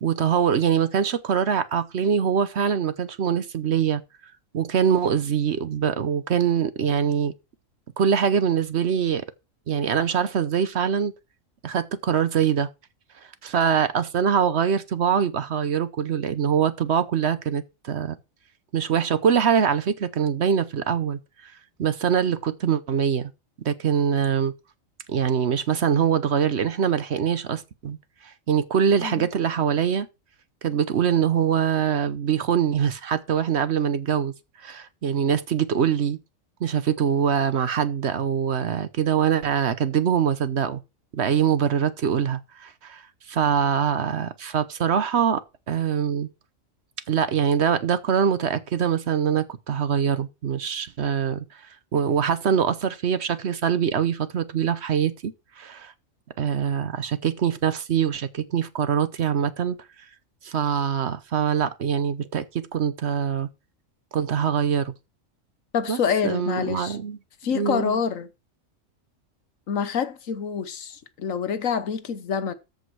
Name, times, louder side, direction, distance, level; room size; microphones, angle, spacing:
voice 1, 0.0-4.0 4.5-7.3 8.0-9.2 9.7-11.1 11.6-12.7 13.4-18.2 18.7-21.2 21.8-23.3 23.6-24.5 25.1-28.0 28.5-30.1 30.6-34.3 34.6-36.2 36.6-40.8 41.1-43.0 43.3-45.4 45.7-46.3 47.1-51.4 51.9-55.9 56.4-59.8 60.4-63.5 64.1-64.9 65.9-66.0 66.2-67.2 67.5-68.0, right 8 dB, 60° right, 1.0 m, -23 dB
voice 2, 65.7-67.0 67.4-68.3 69.7-72.5, left 7 dB, 75° left, 1.4 m, -27 dB
14.0 x 5.3 x 4.7 m
omnidirectional pair, 1.4 m